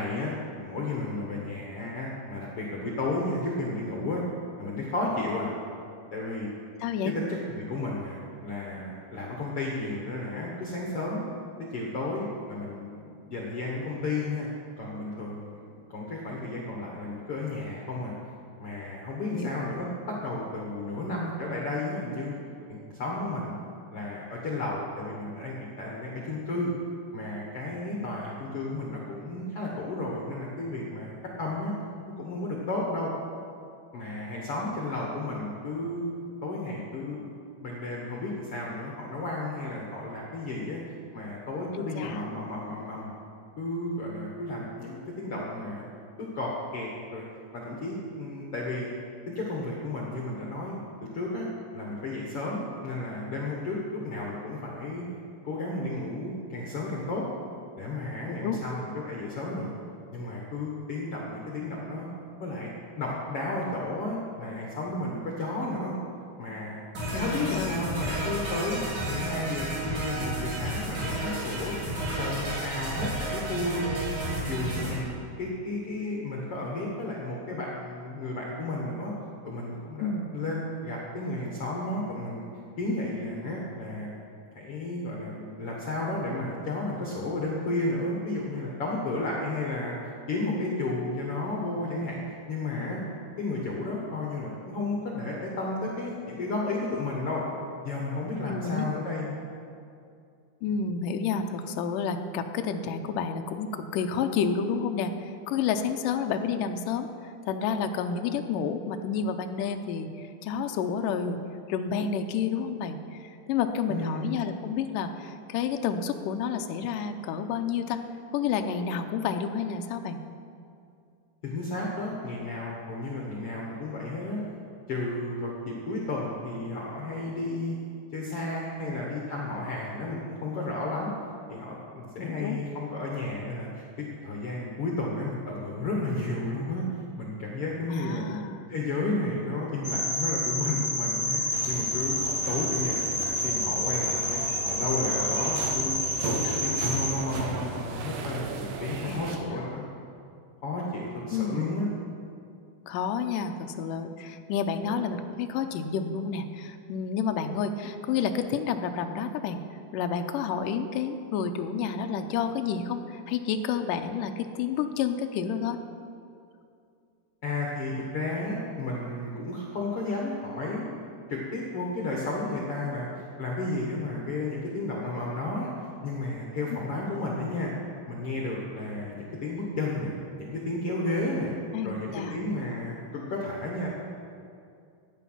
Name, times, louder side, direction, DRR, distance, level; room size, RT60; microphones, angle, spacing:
voice 1, 0.0-4.2 4.6-5.5 6.1-6.5 7.0-11.2 11.7-14.5 14.8-15.6 15.9-18.1 18.6-22.3 22.7-23.6 23.9-26.7 27.1-31.7 32.2-33.1 33.9-36.0 36.4-37.2 37.6-40.8 41.1-43.1 43.6-45.8 46.2-47.2 47.5-48.9 49.3-51.5 51.7-55.0 55.4-57.2 57.8-59.7 60.1-62.1 62.4-62.7 63.0-66.0 66.4-66.8 67.1-68.8 69.1-71.8 72.2-73.9 74.5-79.1 79.4-82.5 82.8-84.1 84.5-90.0 90.3-92.2 92.5-93.0 93.4-97.4 97.8-99.4 113.9-114.2 121.4-124.4 124.9-127.8 128.1-131.1 131.5-136.9 137.2-138.3 138.7-142.2 142.5-144.4 144.7-145.9 146.2-149.8 150.6-151.9 167.4-170.9 171.3-175.7 176.0-177.7 178.1-180.1 180.4-181.5 181.8-183.9, left 2 dB, 60° left, -2 dB, 1.6 m, -32 dB
voice 2, 6.8-7.2 19.3-19.5 41.7-42.3 58.3-58.6 67.1-67.9 80.0-80.3 98.4-98.9 100.6-111.4 111.7-113.2 113.5-118.0 118.3-120.2 132.2-132.6 137.9-138.6 149.0-149.6 151.3-151.7 152.9-159.6 159.9-165.8 176.7-176.8 181.7-182.4, left 6 dB, 90° left, 6 dB, 1.9 m, -30 dB
sound 1, 67.0-75.0, right 1 dB, 60° right, 5.1 m, -32 dB
sound 2, 139.8-147.1, left 1 dB, 10° left, 1.2 m, -29 dB
sound 3, 141.5-149.4, right 4 dB, 85° right, 3.1 m, -36 dB
15.0 x 10.0 x 5.7 m, 2.4 s
omnidirectional pair, 4.6 m